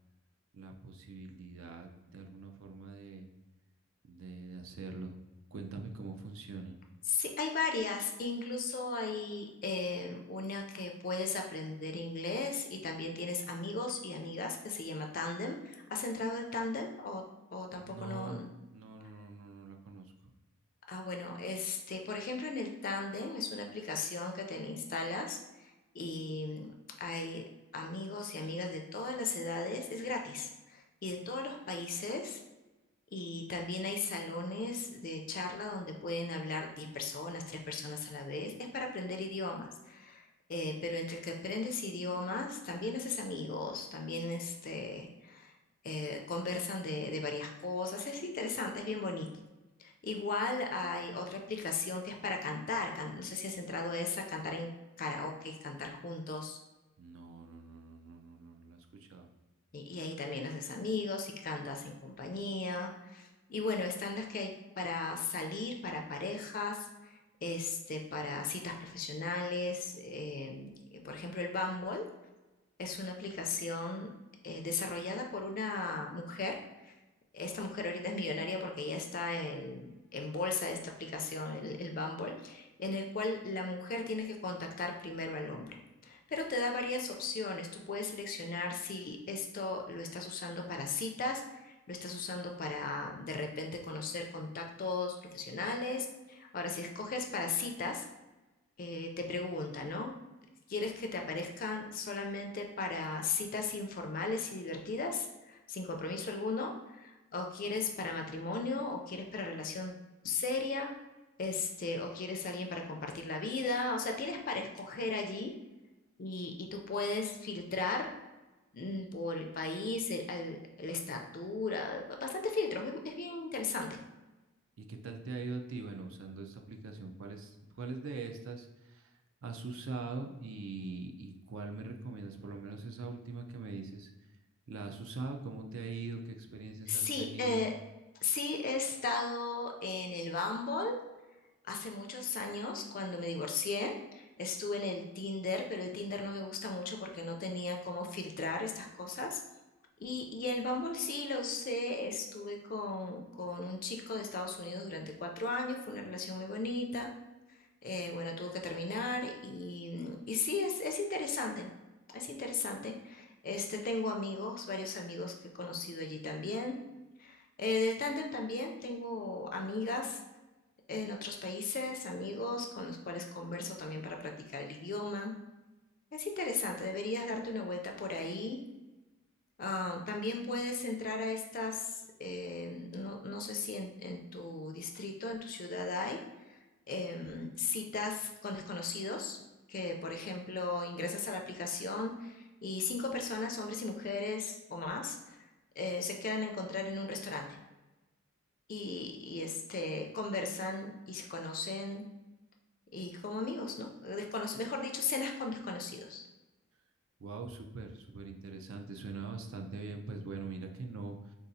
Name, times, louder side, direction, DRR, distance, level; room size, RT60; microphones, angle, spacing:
voice 1, 0.5-3.3 4.1-5.2 5.5-6.8 17.8-18.4 18.7-20.1 57.0-59.3 124.8-129.1 129.4-134.1 134.7-137.6 207.2-211.3, right 3 dB, 65° right, 4 dB, 0.4 m, -43 dB
voice 2, 7.1-17.2 17.5-18.5 20.9-27.4 27.7-32.4 33.1-45.5 45.8-49.3 49.8-54.7 55.0-56.6 59.7-72.0 72.8-74.1 74.4-76.6 76.8-76.9 77.3-85.8 86.0-98.0 98.8-100.2 100.7-109.9 110.2-110.9 111.4-115.5 116.2-118.1 118.7-124.0 136.9-137.7 138.2-140.9 141.6-149.4 150.0-157.1 157.5-161.7 162.1-166.8 167.2-170.2 170.9-175.3 176.1-178.6 179.6-186.2 186.9-189.4 189.7-195.5 195.8-197.5 198.7-202.0 202.9-206.3, left 3 dB, 40° left, 3 dB, 0.4 m, -37 dB
4.0 x 2.4 x 2.6 m, 1.1 s
head